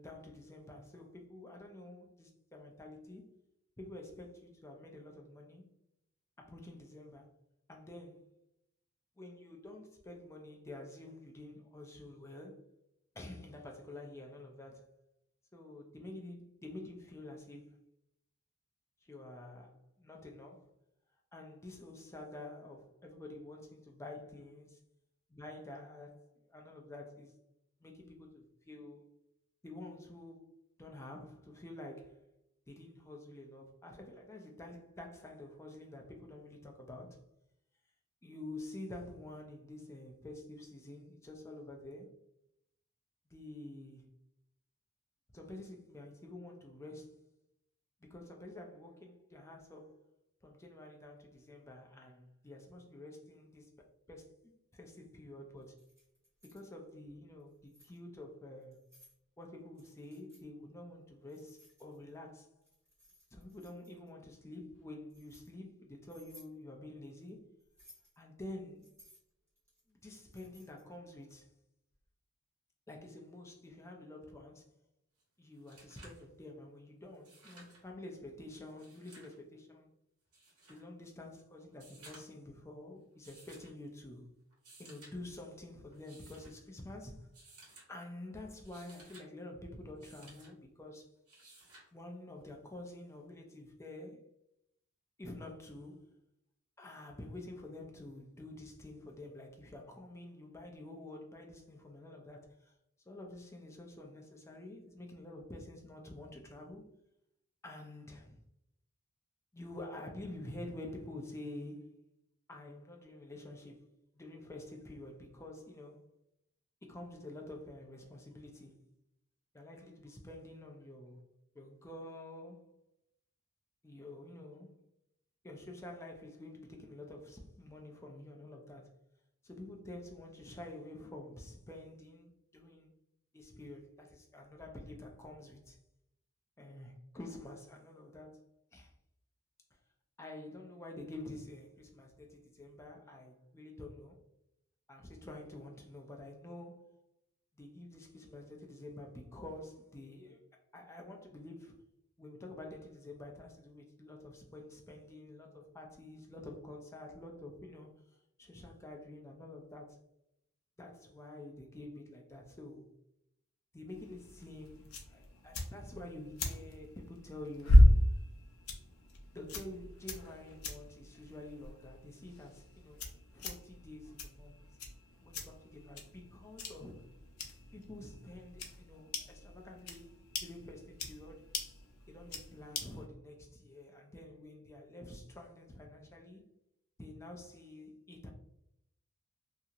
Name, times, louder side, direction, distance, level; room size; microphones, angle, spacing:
voice 1, 0.0-3.2 3.8-5.7 6.4-7.3 7.7-8.4 9.2-12.6 13.2-14.9 15.5-17.8 19.0-20.7 21.3-24.7 25.3-27.4 27.8-29.0 29.6-32.3 32.7-37.2 38.2-42.1 43.3-44.1 45.3-47.3 48.0-50.0 50.4-55.8 56.4-58.8 59.4-62.5 63.3-67.5 68.2-68.9 69.9-71.5 72.9-74.8 75.4-79.9 80.7-84.3 84.8-87.3 87.9-91.2 91.9-94.3 95.2-96.2 96.8-102.7 103.1-106.9 107.6-108.4 109.5-112.1 112.5-113.9 114.1-116.1 116.8-118.9 119.5-121.2 121.5-122.7 123.8-124.8 125.4-128.9 129.4-132.9 133.3-135.8 136.6-138.4 138.7-138.9 140.2-144.2 144.9-147.0 147.5-150.4 150.7-151.9 152.2-160.0 160.8-162.9 163.7-167.9 169.3-173.0 173.3-174.6 175.2-177.1 177.7-181.5 182.1-186.4 187.0-188.3, left 1 dB, 15° left, 0.4 m, -49 dB
Keys jangling, 55.6-56.7 57.4-58.0 58.6-59.2 59.7-60.4 61.3-62.1 62.6-64.1 64.7-65.5 66.0-66.5 67.6-68.2 68.8-70.9, equal, 15° right, 1.3 m, -62 dB
sound 1, 75.2-75.3 75.5-76.2 77.1-77.8 78.7-79.4 80.3-80.8 81.7-82.4 83.2-83.7 84.5-85.1 85.9-86.5 87.3-87.9 88.5-89.3 90.0-90.5 91.3-91.9 93.3-93.4, right 2 dB, 80° right, 1.4 m, -58 dB
sound 2, 163.9-183.1, left 1 dB, 70° left, 0.5 m, -34 dB
2.8 x 2.7 x 2.4 m
head